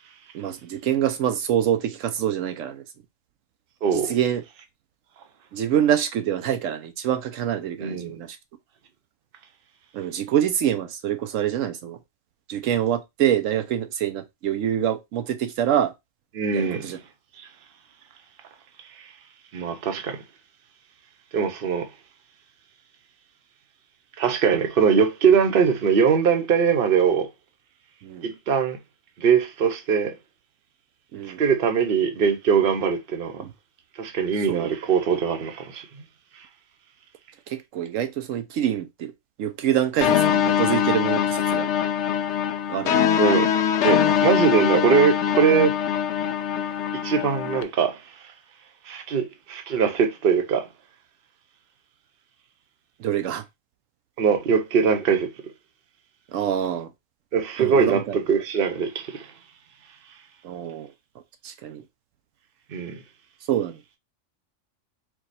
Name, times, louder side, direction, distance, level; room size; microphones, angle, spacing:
voice 1, 0.3-2.8 3.9-4.4 5.5-8.4 9.9-12.0 12.5-15.9 16.5-17.0 28.0-28.3 31.1-31.4 33.4-33.5 34.4-34.7 37.5-39.1 39.4-41.7 42.7-43.1 53.0-53.4 56.3-56.9 57.6-58.2 60.4-60.9 61.4-61.8 63.5-63.8, right 10 dB, 80° right, 1.0 m, -25 dB
voice 2, 3.8-4.1 7.8-8.1 16.3-16.8 19.5-20.2 21.3-21.9 24.2-27.3 28.2-28.8 29.2-30.1 31.4-33.4 34.0-35.9 43.2-43.5 43.8-45.7 47.0-48.0 48.9-50.7 54.2-55.3 57.3-59.3 62.7-62.9, right 6 dB, 50° right, 0.9 m, -21 dB
sound 1, 40.0-47.6, left 9 dB, 65° left, 0.8 m, -22 dB
4.7 x 2.3 x 4.0 m
omnidirectional pair, 1.4 m